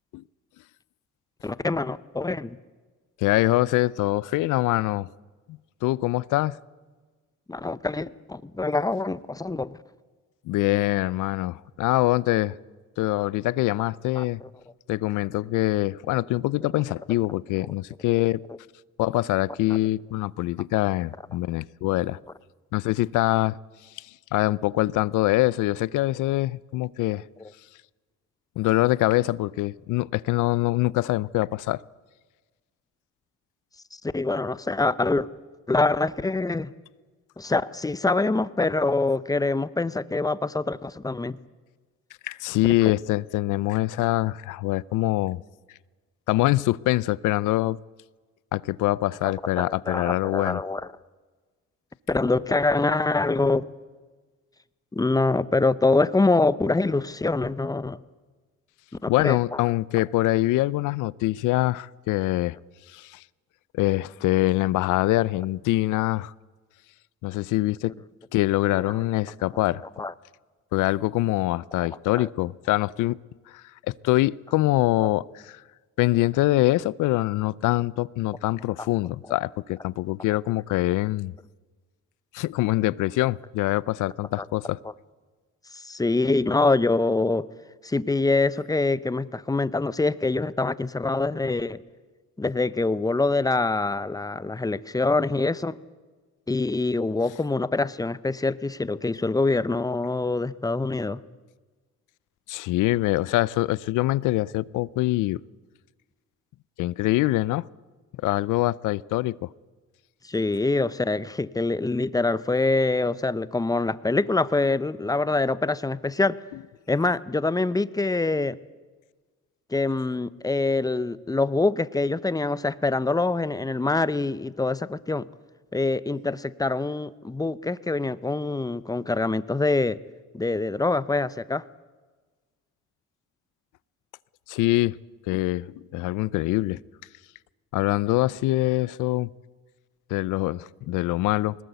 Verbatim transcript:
Pero qué, mano, todo bien. ¿Qué hay, José? ¿Todo fino, mano? ¿Tú cómo estás? Mano, caliente, relajado, bueno, pasando. Bien, hermano. Nada, bueno, te, te- ahorita que llamaste, te comento que, bueno, estoy un poquito pensativo porque no sé qué pueda pasar aquí con la política en, en Venezuela. No sé si estás ah, un poco al tanto de eso. Yo sé que a veces es como que un dolor de cabeza porque no- es que no, no- nunca sabemos qué va a pasar. Sí, bueno, no sé, al- la verdad es que, o sea, sí sabemos, pero queremos pensar que va a pasar otra cosa también. Es Sí, como, este, tenemos esa, bueno, es como, estamos en suspenso esperando a qué pueda pasar, espera, a esperar a lo bueno. esperando que hagan algo. No, pero todo es como puras ilusiones, ¿no? ¿No crees? Bueno, aunque por ahí vi algunas noticias que este, la embajada de Argentina, no sé si viste que lograron escapar. Fue algo como hasta histórico. O sea, no estoy, estoy como pendiente de eso, pero no tanto, no tan profundo, ¿sabes? Porque tampoco quiero como caer en, como en depresión. Ya debe pasar tantas cosas. Sí, no, yo sí pillé eso que, que me estás comentando. Sí, es que ellos estaban aquí encerrados desde, desde que hubo lo de la, la- las elecciones y eso. Y hubo como una operación especial que hicieron, que hizo el gobierno de Estados Unidos. Sí, ve, o sea, eso, eso yo me enteré hace poco y qué increíble, ¿no? Algo hasta histórico. Sí, o sea, que, que li- literal fue, o sea, como en las películas, fue la verdadera operación especial. Es más, yo también vi que que mm, el- los buques que ellos tenían, o sea, esperándolos en, en el mar y, y toda esa cuestión, eh, interceptaron buques que venían con, con cargamentos de, de, de drogas, pues, hacia acá. Sí, que es algo increíble. Hablando así de eso, de lo, de lo malo.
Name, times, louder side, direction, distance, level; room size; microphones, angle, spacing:
voice 1, 1.4-2.6 7.5-9.8 14.2-14.3 34.1-35.3 35.7-36.7 37.4-41.4 42.8-42.9 49.2-50.8 52.1-53.7 54.9-58.0 59.0-59.6 68.9-69.0 70.0-70.1 71.8-71.9 72.1-72.3 84.4-84.5 84.8-84.9 85.7-87.5 87.8-91.8 92.4-95.8 96.5-101.2 110.2-116.4 116.9-118.6 119.7-125.3 125.7-130.0 130.3-131.6, left 3 dB, 10° left, 0.7 m, -25 dB
voice 2, 3.2-5.1 5.5-6.6 10.5-12.5 13.0-14.4 14.9-18.4 19.0-22.2 22.7-23.6 24.3-27.2 28.6-31.8 42.2-45.4 46.3-47.8 48.5-50.6 59.1-62.6 62.9-63.2 63.7-66.3 67.2-67.9 68.3-69.8 70.7-73.2 73.5-73.6 74.0-75.6 76.0-81.3 82.3-84.8 102.5-105.4 106.8-107.7 108.2-109.5 134.5-135.0 135.3-136.8 137.7-139.3 140.1-141.6, left 17 dB, 85° left, 0.5 m, -24 dB
21.0 x 18.5 x 8.1 m
cardioid pair, 90°, 30 cm